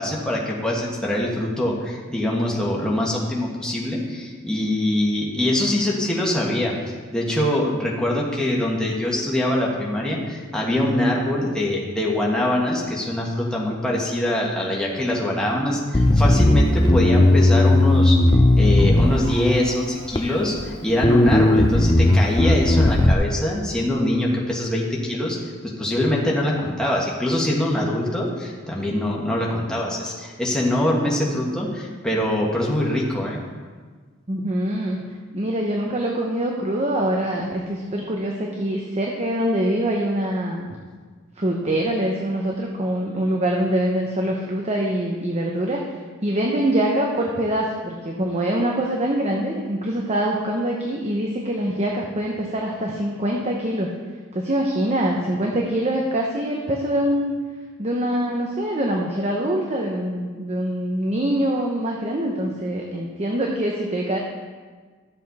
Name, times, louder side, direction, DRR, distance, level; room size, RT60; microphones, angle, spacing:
voice 1, 0.0-6.7 7.1-18.2 18.6-25.4 25.8-33.4, left 1 dB, 5° left, -4 dB, 1.6 m, -23 dB
Bass guitar, 15.9-19.5 20.1-20.7 21.0-23.1, left 1 dB, 20° left, 0.5 m, -16 dB
voice 2, 34.3-35.0 35.3-40.7 41.4-45.8 46.2-53.9 54.3-57.3 57.8-64.2, right 1 dB, 30° right, 0 dB, 0.9 m, -24 dB
12.5 x 7.3 x 4.1 m, 1.5 s
head